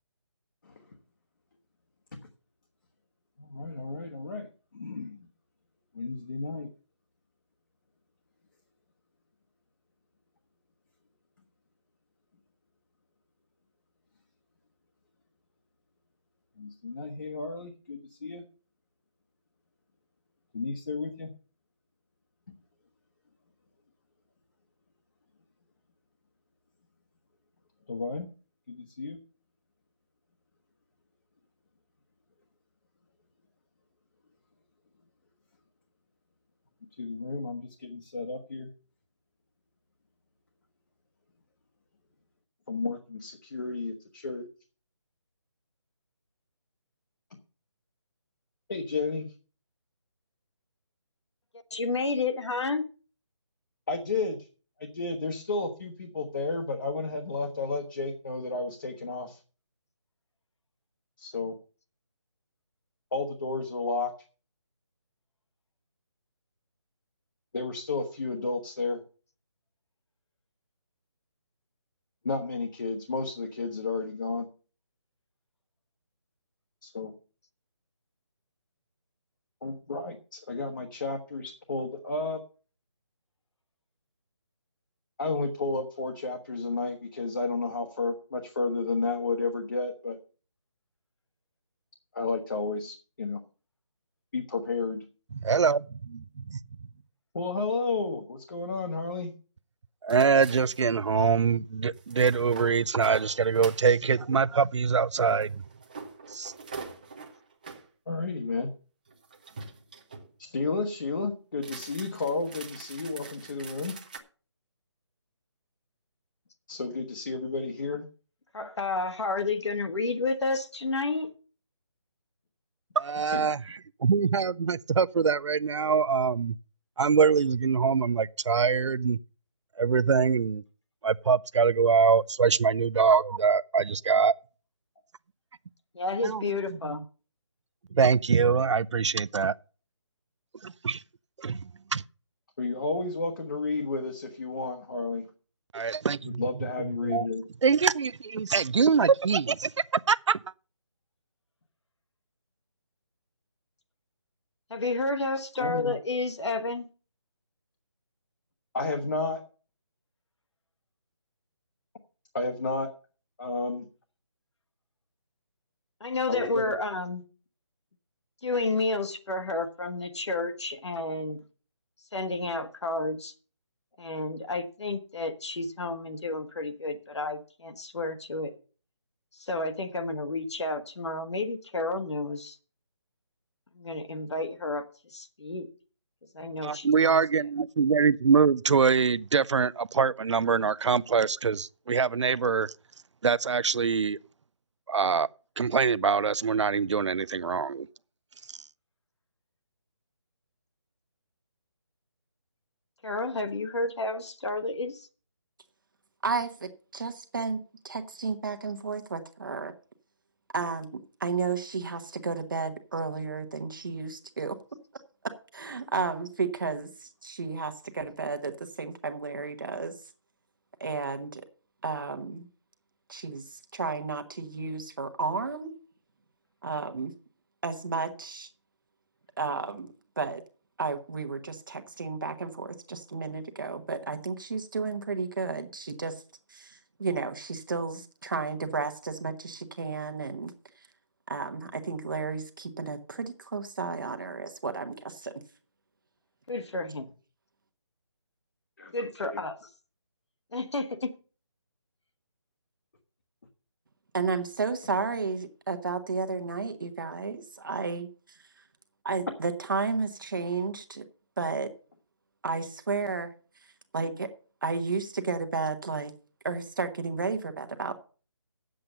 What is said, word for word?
All right, all right, all right. Wednesday night. Wednesday night. Hey, Harley, good to see you. Denise there with you? Divine, good to see you. Welcome to the room. I'm just getting set up here. I'm working security at the church. Hey, Jenny. Guess you made it, huh? I did. I did. There's still a few people there, but I went ahead and left. I let Jake know that I was taking off. So all the doors are locked. There were still a few adults there. Not many kids. Most of the kids had already gone. So, all right. I got my chapters pulled up. I only pull up four chapters a night because I don't know how far, much further than that would ever get, but I like to always, you know, be prepared. Hello. Well, hello. What's going on, Harley? Uh, just getting home. D- did Uber Eats. Now I just got to go take it, my puppies outside. All righty, man. Sheila, Sheila, good to see you. Carl, good to see you. Welcome to the room. So good to see everybody here. Uh, Harley going to read with us tonight? Uh, I don't have my stuff for that right now. Um, I'm literally just getting home. I'm like tired and everything, and my pup's got to go out, especially my new dog that I just got. Yeah, he's beautiful. Thank you. I appreciate that. Well, you're always welcome to read with us if you want, Harley. All right, thank you. We'd love to have you read it. Thank you for your keys. Hey, give me my keys. Have you heard how Starla is, Evan? I have not. I have not. Um, I know that we're um, doing meals for her from the church and sending out cards. And I think that she's home and doing pretty good, but I can't swear to it. So I think I'm going to reach out tomorrow. Maybe Carol knows. I'm going to invite her up to speak because I know she. We are getting actually ready to move to a different apartment number in our complex because we have a neighbor that's actually uh, complaining about us, and we're not even doing anything wrong. Carol, have you heard how Starla is? I've just been texting back and forth with her. Um, I know she has to go to bed earlier than she used to um, because she has to go to bed at the same time Larry does. And um, she's trying not to use her arm um, as much, um, but I we were just texting back and forth just a minute ago, but I think she's doing pretty good. She just, you know, she's still trying to rest as much as she can, and um, I think Larry's keeping a pretty close eye on her, is what I'm guessing. Good for him. Good for us. And I'm so sorry about the other night, you guys. I. I the time has changed, but I swear, like I used to go to bed like or start getting ready for bed about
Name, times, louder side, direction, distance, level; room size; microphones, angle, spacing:
voice 1, 3.4-5.3 5.9-6.7 16.6-18.4 20.5-21.3 27.9-28.3 28.7-29.2 37.0-38.7 42.7-44.5 48.7-49.3 53.9-54.4 54.8-59.4 61.2-61.5 63.1-64.1 67.5-69.0 72.2-74.5 76.8-77.1 79.6-82.4 85.2-90.2 92.1-93.4 94.3-95.0 97.3-99.3 108.1-108.7 110.4-114.0 116.7-118.1 123.3-123.5 142.6-145.2 146.2-147.4 155.6-155.9 158.7-159.4 162.3-162.9 163.4-163.9 166.3-166.7 248.8-248.9 249.3-249.4, left 3 dB, 40° left, 1.2 m, -32 dB
voice 2, 51.7-52.8 118.5-121.3 135.9-137.0 154.7-156.9 166.0-167.2 168.4-171.4 172.1-173.3 174.0-178.5 179.3-182.6 183.7-185.7 186.3-187.1 203.0-205.1 246.5-247.1 248.9-249.6 250.5-251.1, left 3 dB, 65° left, 1.5 m, -31 dB
voice 3, 95.4-96.6 100.0-105.5 106.3-106.5 123.0-126.6 127.0-129.2 129.8-130.6 131.0-134.3 136.2-136.4 137.9-139.5 140.6-141.0 141.4-141.6 141.9-142.0 145.7-146.4 147.0-147.3 147.6-150.4 186.6-192.7 193.2-194.2 194.9-195.3 195.6-197.9, right 5 dB, 75° right, 0.4 m, -24 dB
sound 1, 100.1-101.0 101.9-103.9 105.2-107.9 109.1-110.3 111.5-114.2, right 4 dB, 20° right, 0.8 m, -44 dB
voice 4, 206.2-207.6 207.8-209.7 210.5-210.9 211.2-214.6 215.5-220.0 220.8-221.4 221.8-222.5 223.1-225.7 226.6-227.1 227.6-228.5 229.4-229.9 230.2-230.4 230.8-236.2 236.5-240.5 241.3-245.3 254.1-258.4 259.0-261.0 261.4-261.7 262.4-263.3 263.9-264.3 264.6-266.1 266.4-267.9, right 4 dB, 45° right, 1.2 m, -32 dB
8.7 x 7.7 x 6.7 m
hypercardioid pair, 175°, 15 cm